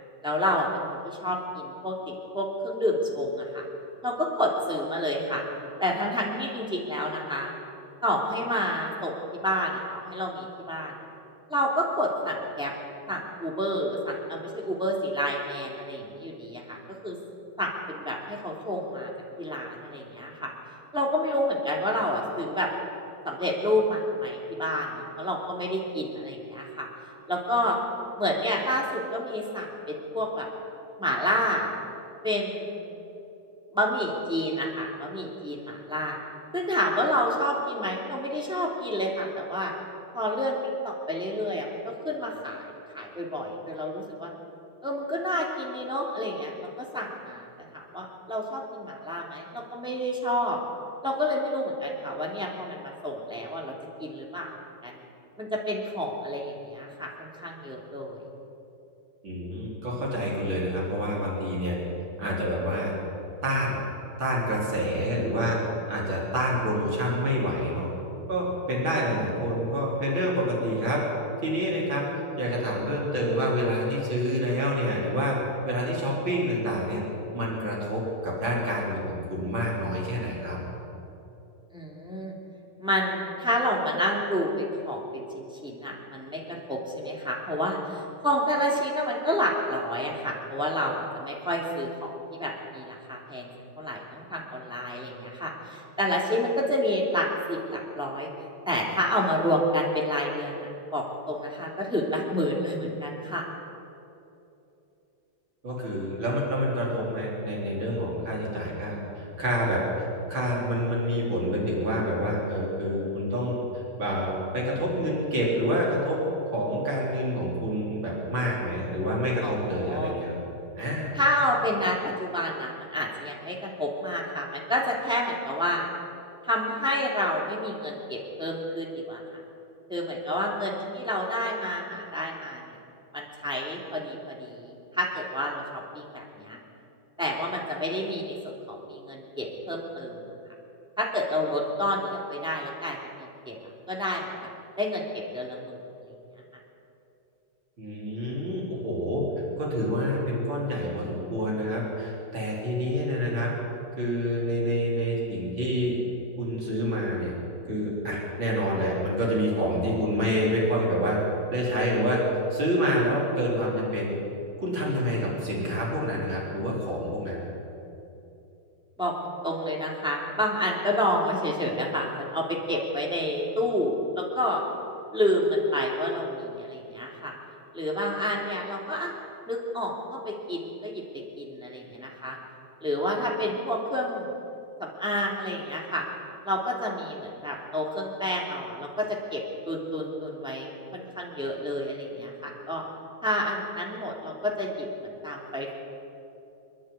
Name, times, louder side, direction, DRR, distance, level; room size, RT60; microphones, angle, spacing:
voice 1, 0.2-3.6 4.0-5.4 5.8-7.5 8.0-10.9 11.5-12.7 13.1-17.2 17.6-19.1 19.4-20.5 20.9-22.7 23.2-26.9 27.3-27.8 28.2-30.5 31.0-31.7 32.2-32.9 33.7-36.2 36.5-39.7 40.1-40.6 40.8-44.3 44.8-50.6 51.0-53.7 54.0-54.6 54.8-54.9 55.4-58.2 81.7-82.3 82.8-86.4 86.7-93.5 93.8-98.3 98.7-103.4 119.4-120.1 121.1-125.8 126.4-129.2 129.9-132.8 133.1-136.6 137.2-140.2 141.0-143.5 143.9-144.3 144.8-145.0 145.3-145.8 169.0-174.6 175.1-177.3 177.7-179.1 179.5-181.0 181.4-182.4 182.8-184.3 184.8-186.0 186.4-189.4 189.6-192.8 193.2-195.7, left 1 dB, ahead, -3 dB, 3.3 m, -29 dB
voice 2, 59.2-61.8 62.2-62.9 63.4-63.8 64.2-65.6 65.9-67.9 68.3-71.0 71.4-72.1 72.4-75.4 75.6-77.0 77.3-80.6 105.6-116.2 116.5-120.4 120.8-121.1 147.8-149.3 149.6-153.5 154.0-156.0 156.4-157.3 157.7-161.2 161.5-164.1 164.6-167.4, equal, 75° right, -3 dB, 5.0 m, -27 dB
27.0 x 10.5 x 9.7 m, 2.8 s
omnidirectional pair, 2.2 m